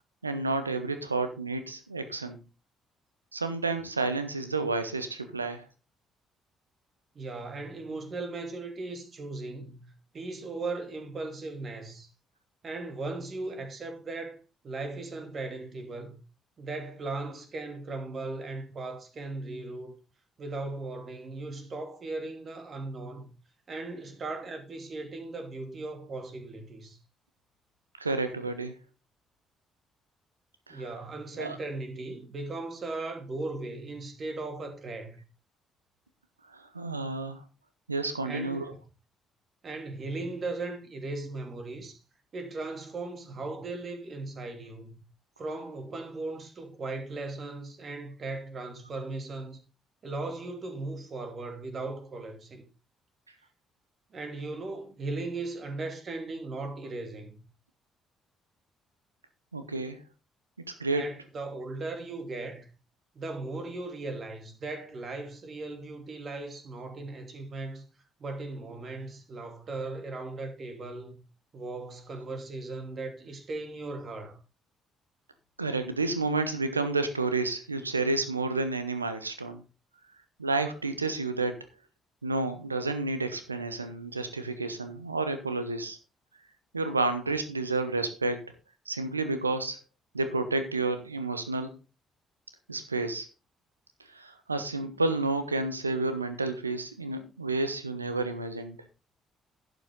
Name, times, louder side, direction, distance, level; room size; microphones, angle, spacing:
voice 1, 0.2-2.4 3.3-5.6 28.0-28.7 30.7-30.8 31.4-31.6 36.5-37.4 37.9-38.7 59.5-60.0 60.7-61.1 75.6-79.6 80.4-81.6 82.2-86.0 86.7-88.5 88.9-89.8 90.1-91.8 92.7-93.3 94.1-98.8, right 3 dB, 90° right, 0.9 m, -30 dB
voice 2, 7.1-12.1 12.6-14.4 14.6-16.2 16.6-19.9 20.4-23.3 23.7-27.0 30.7-35.2 38.2-38.8 39.6-42.0 42.3-45.0 45.4-49.6 50.0-52.7 54.1-57.4 60.9-62.7 63.1-67.8 68.2-71.2 71.5-74.4, right 3 dB, 45° right, 2.6 m, -37 dB
11.5 x 8.1 x 3.8 m
figure-of-eight pair, 45°, 0 cm